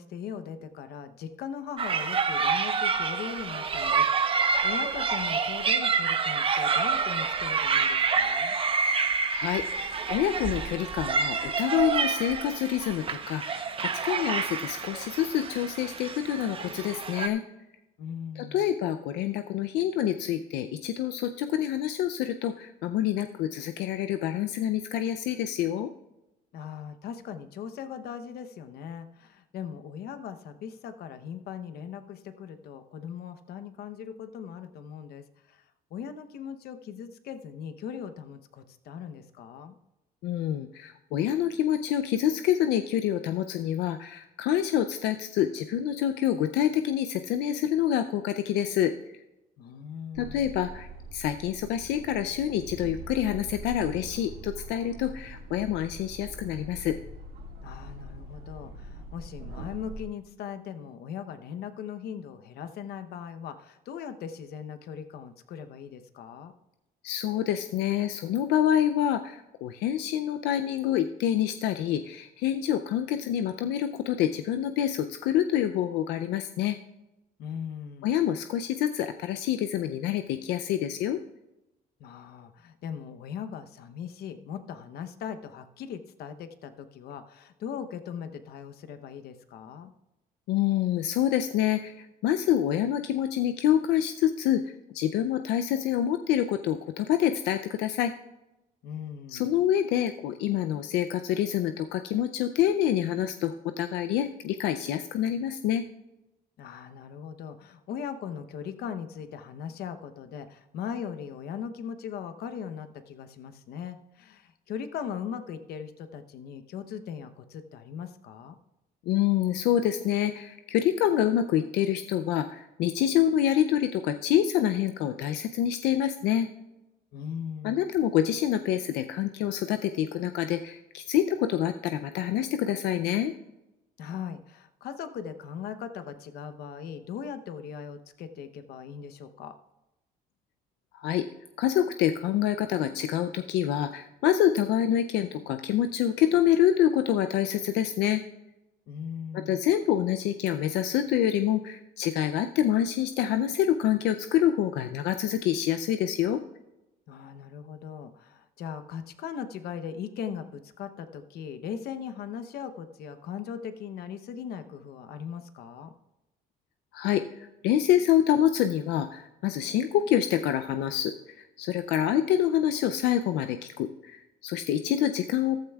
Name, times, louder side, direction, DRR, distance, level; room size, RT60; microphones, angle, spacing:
voice 1, 0.0-8.6 18.0-18.7 26.5-35.6 35.9-39.7 49.6-50.5 57.6-66.5 77.4-78.2 82.0-89.9 98.8-99.6 106.6-118.5 127.1-127.8 134.0-139.6 148.9-149.7 157.1-165.9, left 8 dB, 70° left, 10 dB, 0.8 m, -39 dB
sound 1, 1.8-17.3, right 5 dB, 30° right, 0.8 m, -28 dB
voice 2, 9.3-9.6 10.1-17.4 18.4-25.9 40.2-48.9 50.2-56.9 67.0-76.8 78.0-81.2 90.5-98.1 99.3-105.9 119.1-126.5 127.6-133.3 141.0-141.2 141.6-148.2 149.3-156.4 166.9-175.6, left 11 dB, 85° left, 9 dB, 0.5 m, -27 dB
sound 2, 50.1-60.1, right 2 dB, 65° right, 1.9 m, -43 dB
14.5 x 13.0 x 2.3 m, 0.99 s
cardioid pair, 110°, 17 cm